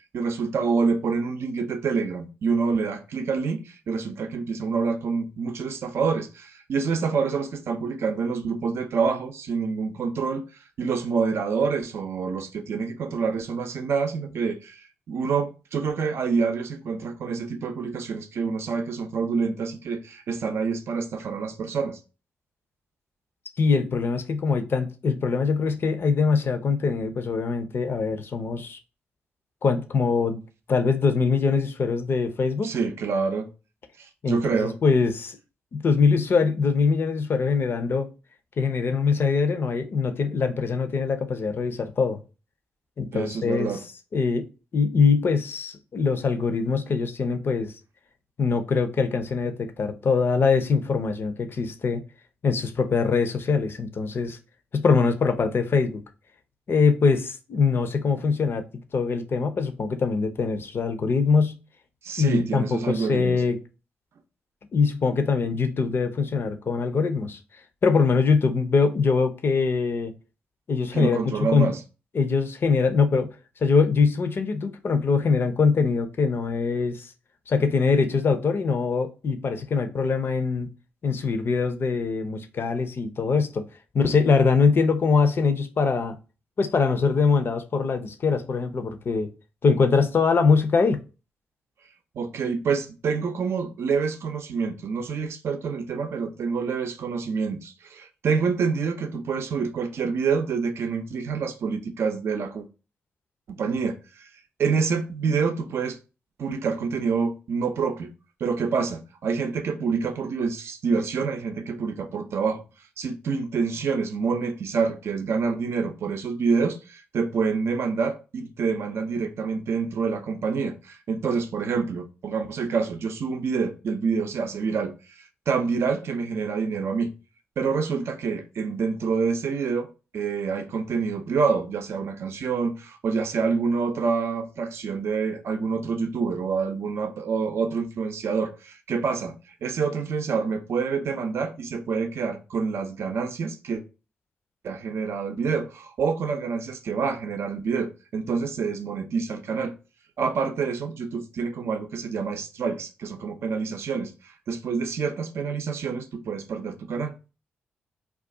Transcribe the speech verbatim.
y resulta, o le ponen un link de Telegram y uno le da clic al link y resulta que empieza uno a hablar con muchos estafadores. Y esos estafadores son los que están publicando en los grupos de trabajo sin ningún control, y los moderadores o los que tienen que controlar eso no hacen nada, sino que uno, yo creo que a diario se encuentra con ese tipo de publicaciones que uno sabe que son fraudulentas y que están ahí es para estafar a las personas. Y el problema es que como hay tanto, el problema yo creo es que hay demasiado contenido, y pues obviamente, a ver, somos cuan- como tal vez dos mil millones de usuarios de Facebook. Sí, claro, yo Entonces, creo. pues, dos mil usuarios, dos mil millones de usuarios generando, que generen un mensaje diario, no hay, no tiene, la empresa no tiene la capacidad de revisar todo. Eso es verdad. Entonces, eh, y, y pues los algoritmos que ellos tienen, pues no creo que alcancen a detectar toda la desinformación que existe en sus propias redes sociales. Entonces, pues por lo menos por la parte de Facebook. Eh, pues no sé cómo funciona TikTok el tema, pues supongo que también debe tener sus algoritmos, Sí, y tiene sus tampoco algoritmos. sé, y supongo que también YouTube debe funcionar con algoritmos. Pero por lo menos YouTube veo, yo veo que ellos Que lo generan mucho controlan con, más. ellos generan, no, pero, o sea, yo, yo he visto mucho en YouTube que, por ejemplo, generan contenido que no es, o sea, que tiene derechos de autor y no, y parece que no hay problema en, en subir videos de musicales y todo esto. No sé, la verdad no entiendo cómo hacen ellos para, pues, para no ser demandados por las disqueras, por ejemplo, porque tú encuentras toda la música ahí. Ok, pues tengo como leves conocimientos. No soy experto en el tema, pero tengo leves conocimientos. Tengo entendido que tú puedes subir cualquier video desde que no infrijas las políticas de la co- compañía. En ese video tú puedes publicar contenido no propio. Pero ¿qué pasa? Hay gente que publica por divers- diversión, hay gente que publica por trabajo. Si tu intención es monetizar, que es ganar dinero por esos videos, te pueden demandar y te demandan directamente dentro de la compañía. Entonces, por ejemplo, pongamos el caso, yo subo un video y el video se hace viral, tan viral que me genera dinero a mí, pero resulta que en- dentro de ese video eh, hay contenido privado, ya sea una canción o ya sea alguna otra fracción de algún otro youtuber o algún otro influenciador. ¿Qué pasa? Ese otro influenciador me puede demandar y se puede quedar con las ganancias que ha generado el video o con las ganancias que va a generar el video. Entonces se desmonetiza el canal. Aparte de eso, YouTube tiene como algo que se llama strikes, que son como penalizaciones. Después de ciertas penalizaciones, tú puedes perder tu canal.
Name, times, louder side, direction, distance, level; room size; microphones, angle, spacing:
voice 1, 0.1-10.4 10.8-22.0 32.6-33.5 34.0-34.8 43.1-43.8 62.0-63.4 70.9-71.8 92.1-102.7 103.5-104.3 104.6-106.0 106.4-108.1 108.4-112.6 113.0-127.1 127.6-129.9 130.1-139.4 139.6-143.8 144.6-149.7 150.2-157.1, right 5 dB, 65° right, 0.5 m, -27 dB
voice 2, 23.6-28.8 29.6-30.4 30.7-32.7 34.2-35.4 35.7-38.1 38.6-42.2 43.0-43.7 44.1-44.5 44.7-47.7 48.4-52.0 52.4-54.4 54.7-56.0 56.7-58.7 58.9-61.6 62.2-63.6 64.7-67.4 67.8-70.1 70.7-71.2 71.5-71.7 72.1-73.3 73.6-77.1 77.5-80.7 81.0-83.7 83.9-86.1 86.6-89.3 89.6-91.0, left 5 dB, 55° left, 0.5 m, -23 dB
2.4 x 2.3 x 3.6 m
hypercardioid pair, 40°, 5 cm